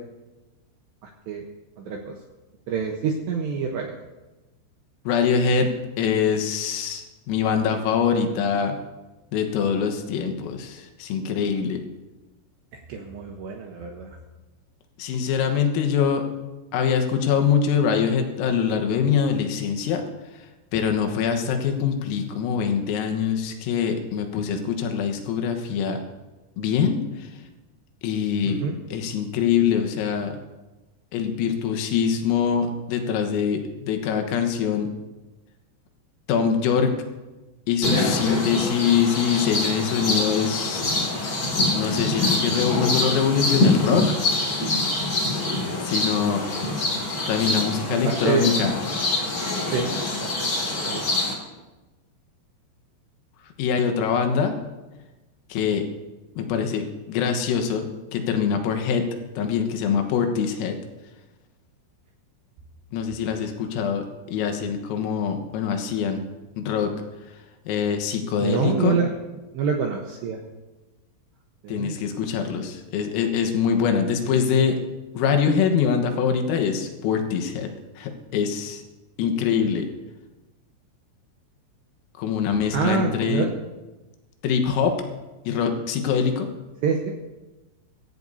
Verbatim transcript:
más que otra cosa. Entre System y Radiohead. Radiohead es mi banda favorita de todos los tiempos. Es increíble. Es que es muy buena, la verdad. Sinceramente, yo había escuchado mucho de Radiohead a lo largo de mi adolescencia, pero no fue hasta que cumplí como veinte años que me puse a escuchar la discografía bien. Y uh-huh. es increíble, o sea, el virtuosismo detrás de, de cada canción. Tom York y su síntesis y diseño de sonidos, no sé si es que no solo revoluciona el rock, sino también la música electrónica. Y hay otra banda que me parece gracioso, que termina por Head también, que se llama Portishead. No sé si las has escuchado, y hacen como, bueno, hacían rock eh, psicodélico. No, no la, no la conocía. Tienes que escucharlos, es, es, es muy buena. Después de Radiohead, mi banda favorita es Portishead. Es increíble. Como una mezcla ah, entre ¿no? trip hop y rock psicodélico. Sí, sí.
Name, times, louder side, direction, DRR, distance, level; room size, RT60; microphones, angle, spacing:
voice 1, 1.0-1.4 1.8-2.2 2.7-3.9 12.9-14.1 28.5-28.8 47.9-48.5 49.6-49.9 50.2-51.1 68.4-69.1 69.5-70.4 71.6-71.9 82.7-83.5 86.8-87.0, right 5 dB, 70° right, 1 dB, 2.8 m, -26 dB
voice 2, 5.1-8.8 9.3-11.8 15.0-16.3 16.7-20.0 20.3-20.5 20.7-26.0 26.6-27.3 28.0-28.6 28.9-30.4 31.1-34.9 36.3-37.0 37.7-41.3 41.7-44.1 45.8-46.4 47.3-48.7 53.6-54.6 55.5-55.9 56.4-59.1 59.4-60.8 62.9-66.2 66.6-66.9 67.3-67.4 67.7-69.0 71.7-74.8 75.2-77.7 78.0-78.8 79.2-79.9 82.2-83.5 84.4-85.0 85.5-86.5, left 7 dB, 90° left, 5 dB, 4.0 m, -24 dB
sound 1, 37.8-51.3, left 2 dB, 40° left, 1.2 m, -25 dB
23.5 x 15.5 x 2.8 m, 1.1 s
omnidirectional pair, 6.0 m